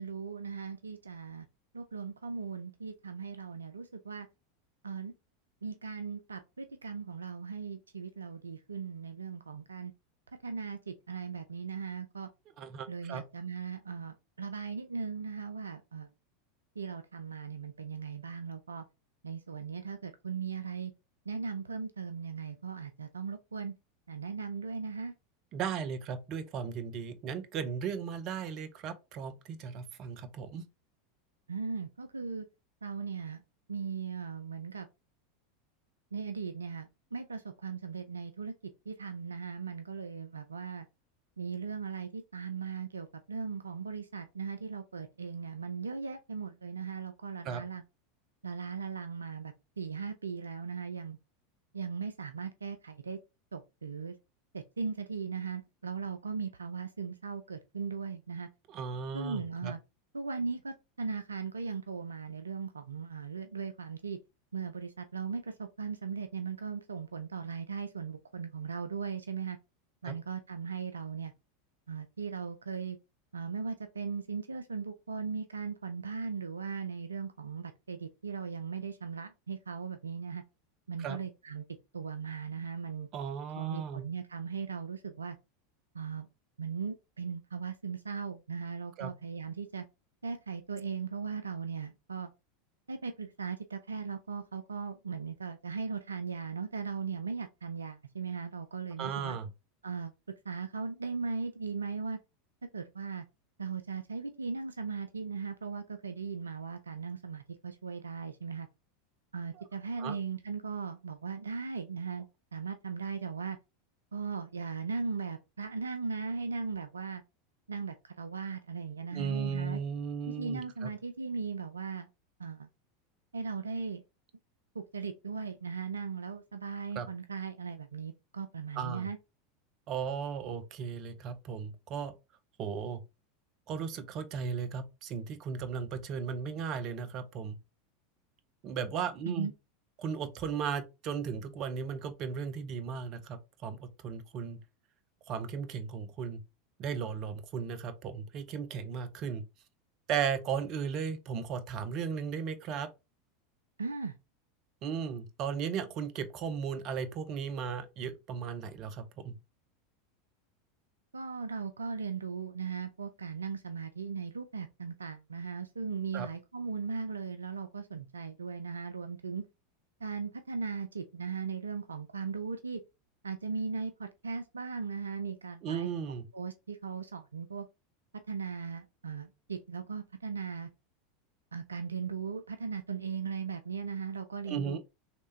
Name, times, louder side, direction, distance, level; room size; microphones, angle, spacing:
voice 1, 0.0-1.5 1.7-4.3 4.8-5.1 5.6-9.9 10.4-12.3 12.9-16.1 16.8-18.8 19.2-20.9 21.3-23.7 24.1-25.1 31.5-32.5 32.8-33.4 33.7-34.9 36.1-38.5 38.9-40.9 41.4-47.8 48.4-51.2 51.7-53.2 53.5-54.1 54.5-58.5 59.1-59.8 60.1-64.2 64.5-69.6 70.0-71.3 71.9-73.0 73.3-80.4 80.9-81.6 81.9-83.1 83.5-85.4 85.9-86.3 86.6-89.8 90.2-92.3 92.9-99.4 99.8-100.1 100.5-102.2 102.7-103.3 103.6-108.7 109.3-112.3 112.5-113.6 114.1-117.2 117.7-119.8 120.3-122.1 122.4-122.7 123.3-124.0 124.7-129.2 139.3-139.5 153.8-154.1 161.1-169.4 170.0-172.8 173.2-175.9 176.3-177.7 178.3-180.7 181.5-184.8, right 5 dB, 85° right, 0.3 m, -38 dB
voice 2, 12.6-13.2 25.5-30.7 47.4-47.6 58.7-59.7 70.0-70.1 81.0-81.2 83.1-84.0 89.0-89.1 99.0-99.5 109.6-109.7 110.0-110.2 119.1-120.9 127.0-127.1 128.8-129.1 129.9-132.1 132.6-133.0 133.7-137.6 138.6-139.5 140.0-144.6 145.3-146.4 146.8-149.4 150.1-152.9 154.8-159.4 166.1-166.3 175.6-176.2 184.5-184.8, right 7 dB, 45° right, 0.6 m, -36 dB
3.2 x 2.9 x 3.2 m
figure-of-eight pair, 85°, 0 cm